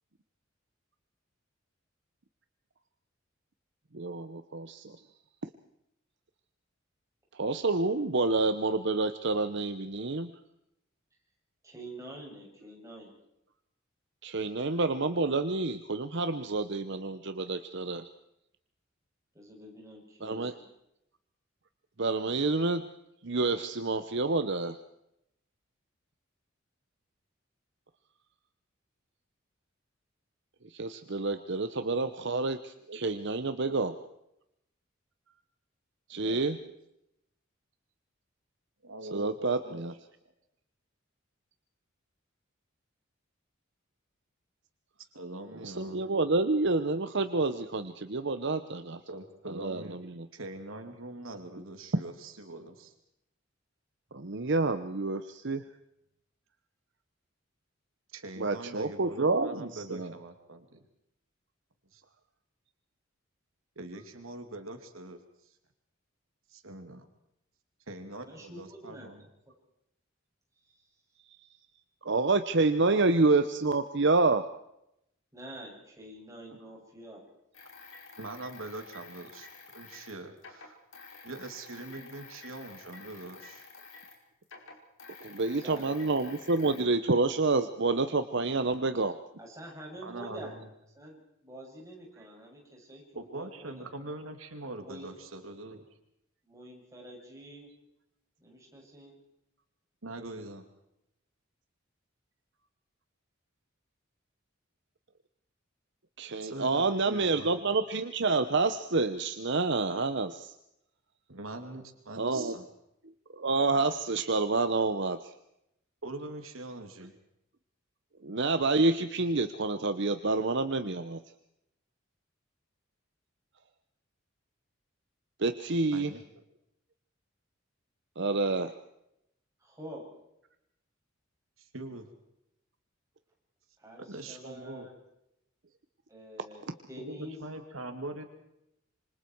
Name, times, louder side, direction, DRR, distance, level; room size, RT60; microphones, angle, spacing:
voice 1, 3.9-5.0 7.3-10.3 14.2-18.1 20.2-20.5 22.0-22.8 23.2-24.8 30.7-33.9 36.1-36.6 39.1-39.9 45.6-49.0 49.6-50.3 54.1-55.6 58.4-60.1 72.0-74.4 85.2-89.1 106.2-110.5 112.2-112.5 113.3-115.3 118.2-121.2 125.4-126.1 128.2-128.7, right 3 dB, 60° right, 10 dB, 1.0 m, -28 dB
voice 2, 11.6-13.1 19.3-20.6 68.2-69.1 70.7-70.8 75.3-77.2 85.3-86.5 89.4-90.6 91.0-93.9 94.8-95.2 96.4-97.7 98.4-99.2 129.6-130.1 133.8-134.9 136.1-137.4, right 1 dB, 15° right, -2 dB, 7.6 m, -47 dB
voice 3, 33.3-34.1 36.1-36.7 38.8-39.9 45.0-46.0 49.1-50.0 50.3-52.9 58.1-60.8 61.9-62.0 63.8-65.6 66.5-67.1 67.9-69.3 76.5-76.6 78.2-80.8 81.2-83.7 90.0-90.7 93.1-95.8 100.0-100.7 106.4-107.5 111.3-112.7 116.0-117.2 125.9-126.4 131.6-132.1 134.1-134.9 137.0-138.2, right 2 dB, 85° right, 5 dB, 2.8 m, -43 dB
slot machine reels sound, 77.5-84.2 84.4-86.8, left 4 dB, 70° left, 4.9 m, -50 dB
27.0 x 25.0 x 4.7 m, 0.81 s
head